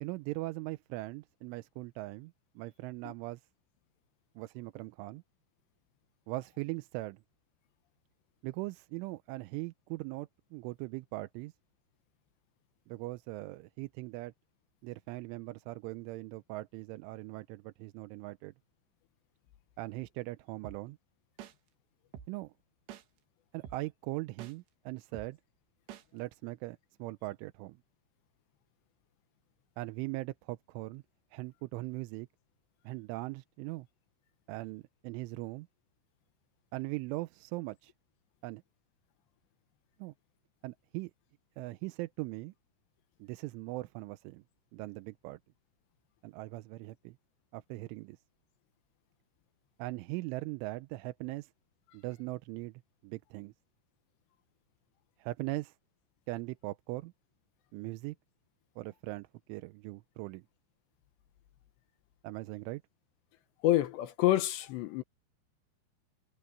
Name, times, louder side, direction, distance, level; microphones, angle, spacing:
voice 1, 0.0-3.4 4.4-5.2 6.3-7.2 8.4-11.5 12.9-14.3 14.8-18.5 19.8-21.0 22.3-22.5 23.5-25.4 26.1-27.8 29.8-31.0 31.3-32.3 32.8-33.9 34.5-35.7 36.7-37.9 38.4-38.6 40.0-40.1 40.6-41.1 41.6-42.5 43.2-44.4 44.7-45.4 46.2-47.2 47.5-48.2 49.8-51.5 51.9-53.5 55.2-55.7 56.3-57.1 57.7-58.2 58.8-60.4 62.2-62.8, right 20 dB, 90° right, 3.1 m, -40 dB
sound 1, 20.6-20.8 21.4-21.5 22.1-22.3 22.9-23.0 23.6-23.8 24.4-24.5 25.1-25.3 25.9-26.0, right 9 dB, 65° right, 3.6 m, -46 dB
voice 2, 63.6-65.0, left 14 dB, 75° left, 3.0 m, -28 dB
omnidirectional pair, 5.5 m